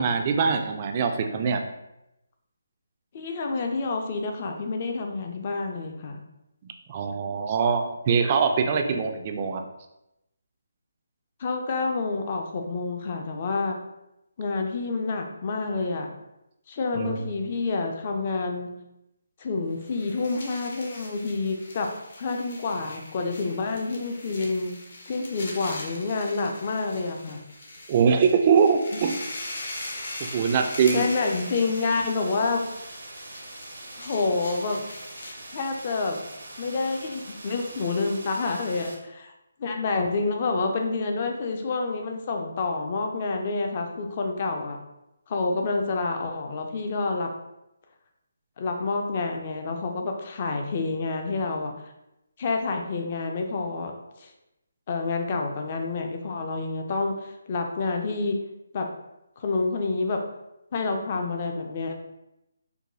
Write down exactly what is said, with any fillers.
งานที่บ้านหรือทำงานที่ออฟฟิศครับเนี่ยพี่ทำงานที่ออฟฟิศอะค่ะพี่ไม่ได้ทำงานที่บ้านเลยค่ะอ๋อนี่เข้าออฟฟิศตั้งแต่กี่โมงถึงกี่โมงครับเข้าเก้าโมงออกหกโมงค่ะแต่ว่างานพี่มันหนักมากเลยอะเชื่อไหมอืบางทีมพี่อะทำงานถึงสี่ทุ่มห้าทุ่มบางทีกลับห้าทุ่มกว่ากว่าจะถึงบ้านเที่ยงคืนเที่ยงคืนกว่าเลยงานหนักมากเลยอะค่ะ โอ้โหโอ้โหหนักจริงงานหนักจริงงานแบบว่าโหแบบแทบจะไม่ได้ลืมหูลืมตาเลยอะงานหนักจริงแล้วแบบว่าเป็นเดือนด้วยคือช่วงนี้มันส่งต่อมอบงานด้วยอะค่ะคือคนเก่าอะเขากำลังจะลาออกแล้วพี่ก็รับรับมอบงานไงแล้วเขาก็แบบถ่ายเทงานให้เราอะแค่ถ่ายเทงานไม่พอเอองานเก่ากับงานใหม่ไม่พอเรายังจะต้องรับงานที่แบบคนนู้นคนนี้แบบให้เราทำอะไรแบบเนี้ย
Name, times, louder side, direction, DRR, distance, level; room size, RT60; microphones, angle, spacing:
voice 1, 0.0-1.6 6.9-9.6 16.9-17.3 27.9-29.2 30.3-31.0, right 6 dB, 30° right, 5 dB, 0.4 m, -23 dB
voice 2, 3.1-6.2 11.4-13.8 14.4-16.1 16.7-18.7 19.4-21.9 22.2-27.4 28.9-29.0 30.9-32.6 34.0-34.8 35.5-36.2 36.6-39.3 39.6-44.8 45.3-47.3 48.6-51.7 52.4-53.9 54.2-54.3 54.9-58.4 58.7-58.9 59.4-60.2 60.7-61.9, left 3 dB, 35° left, 3 dB, 0.5 m, -28 dB
sound 1, 19.7-35.5, left 2 dB, 60° left, 0.9 m, -41 dB
sound 2, 29.0-38.9, right 2 dB, 85° right, 0.9 m, -43 dB
4.6 x 2.2 x 2.6 m, 0.89 s
figure-of-eight pair, 160°, 0 cm